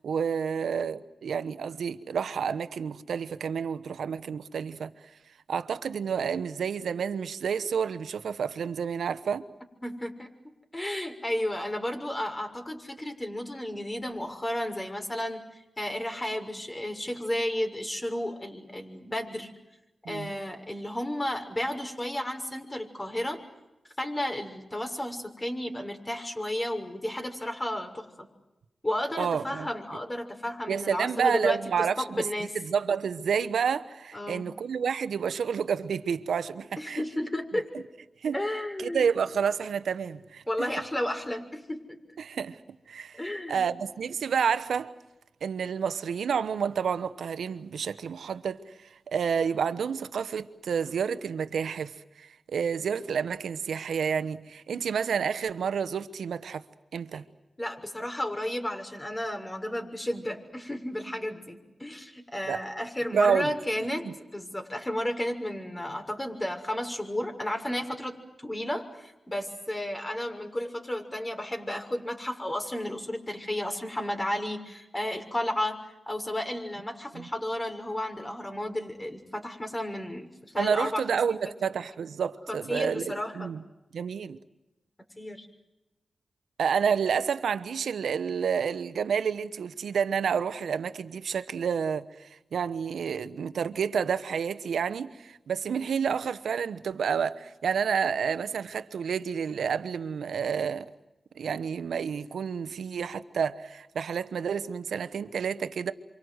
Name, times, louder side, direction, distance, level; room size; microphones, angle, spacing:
voice 1, 0.0-4.9 5.5-9.4 20.0-20.3 29.2-29.7 30.7-32.3 32.5-37.0 38.2-38.4 38.8-40.7 42.2-42.6 42.9-43.2 43.5-44.9 45.4-56.6 56.9-57.2 62.5-62.6 63.1-63.5 64.0-64.1 77.1-77.3 80.6-83.6 83.9-84.4 86.6-100.9 101.3-105.9, right 7 dB, 90° right, 1.0 m, -29 dB
voice 2, 9.8-19.5 20.1-23.4 24.0-28.3 28.8-31.6 32.0-32.5 34.1-34.5 36.8-37.7 38.3-39.1 40.5-42.0 43.1-43.7 57.6-81.4 82.5-83.6 85.2-85.5, left 1 dB, 25° left, 6.4 m, -33 dB
28.0 x 25.5 x 8.0 m
cardioid pair, 45°, 0 cm